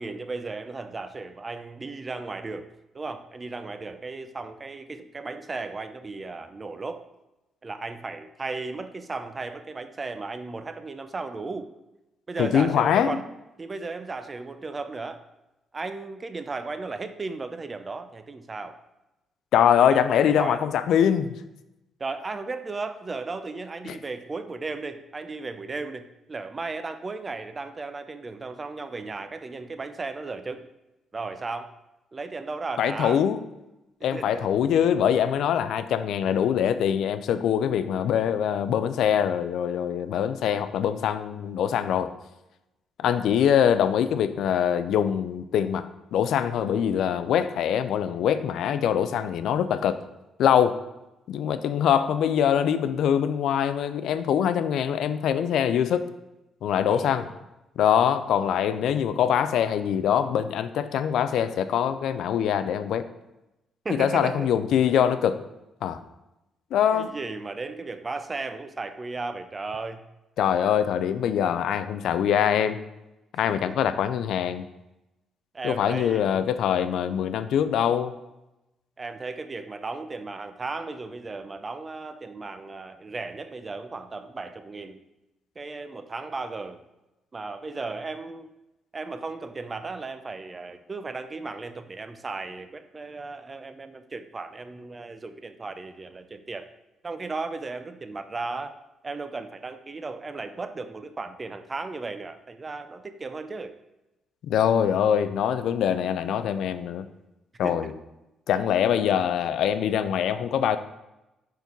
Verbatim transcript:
Hiện cho bây giờ em thật giả sử mà anh đi ra ngoài đường, đúng không? Anh đi ra ngoài đường cái xong cái cái cái bánh xe của anh nó bị uh, nổ lốp, là anh phải thay mất cái sầm, thay mất cái bánh xe mà anh một hai trăm nghìn làm sao đủ. Bây giờ thì giả sử còn, thì bây giờ em giả sử một trường hợp nữa, anh cái điện thoại của anh nó là hết pin vào cái thời điểm đó thì anh tính sao? Trời ơi, chẳng lẽ đi ra ngoài không sạc pin? Trời, ai mà biết được, giờ đâu tự nhiên anh đi về cuối buổi đêm đi, anh đi về buổi đêm đi, lỡ may đang cuối ngày đang đang trên đường xong xong nhau về nhà cái tự nhiên cái bánh xe nó dở trứng, rồi sao? Lấy tiền đâu ra? Phải thủ, em phải thủ chứ, bởi vậy em mới nói là hai trăm ngàn là đủ để tiền em sơ cua cái việc mà bê, bơm bánh xe rồi rồi rồi bơm bánh xe hoặc là bơm xăng, đổ xăng rồi. Anh chỉ đồng ý cái việc là dùng tiền mặt đổ xăng thôi, bởi vì là quét thẻ mỗi lần quét mã cho đổ xăng thì nó rất là cực lâu. Nhưng mà trường hợp mà bây giờ là đi bình thường bên ngoài mà em thủ hai trăm ngàn là em thay bánh xe là dư sức, còn lại đổ xăng đó. Còn lại nếu như mà có vá xe hay gì đó bên anh chắc chắn vá xe sẽ có cái mã quy rờ để em quét, thì tại sao lại không dùng chi cho nó cực à? Đó. Cái gì mà đến cái việc vá xe mà cũng xài quy rờ vậy trời? Trời ơi, thời điểm bây giờ ai không xài quy rờ em, ai mà chẳng có tài khoản ngân hàng, không phải như là cái thời mà mười năm trước đâu. Em thấy cái việc mà đóng tiền mạng hàng tháng, ví dụ bây giờ mà đóng uh, tiền mạng uh, rẻ nhất bây giờ cũng khoảng tầm bảy mươi nghìn cái một tháng ba G, mà bây giờ em em mà không cầm tiền mặt á, là em phải uh, cứ phải đăng ký mạng liên tục để em xài quét uh, em, em em em chuyển khoản, em uh, dùng cái điện thoại để, để là chuyển tiền. Trong khi đó bây giờ em rút tiền mặt ra, em đâu cần phải đăng ký đâu, em lại bớt được một cái khoản tiền hàng tháng như vậy nữa, thành ra nó tiết kiệm hơn chứ. Rồi ơi, nói cái vấn đề này anh lại nói thêm em nữa rồi. Chẳng lẽ bây giờ em đi ra ngoài em không có bao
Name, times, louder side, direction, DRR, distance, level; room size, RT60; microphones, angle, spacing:
voice 1, 0.0-2.7 2.9-7.0 7.6-11.7 12.3-13.3 13.6-15.2 15.7-18.8 19.8-20.7 22.0-30.7 31.1-31.7 32.1-33.2 34.0-34.5 56.9-57.4 63.8-64.5 66.9-70.0 73.5-73.8 75.5-76.2 79.0-85.0 85.6-86.8 87.3-88.5 88.9-96.7 97.0-98.8 99.0-103.7 107.6-107.9, right 3 dB, 30° right, 9 dB, 0.5 m, -35 dB
voice 2, 12.4-13.2 19.5-21.4 23.8-24.0 32.8-33.4 34.0-42.1 43.0-50.0 50.4-50.8 51.3-56.1 56.6-57.3 57.8-63.1 63.9-65.4 65.8-66.0 66.7-67.1 70.4-72.8 73.3-74.7 75.6-78.1 104.4-107.1 107.6-107.9 108.5-110.8, left 9 dB, 75° left, 12 dB, 0.4 m, -23 dB
5.3 x 4.6 x 4.5 m, 0.95 s
cardioid pair, 90°, 0 cm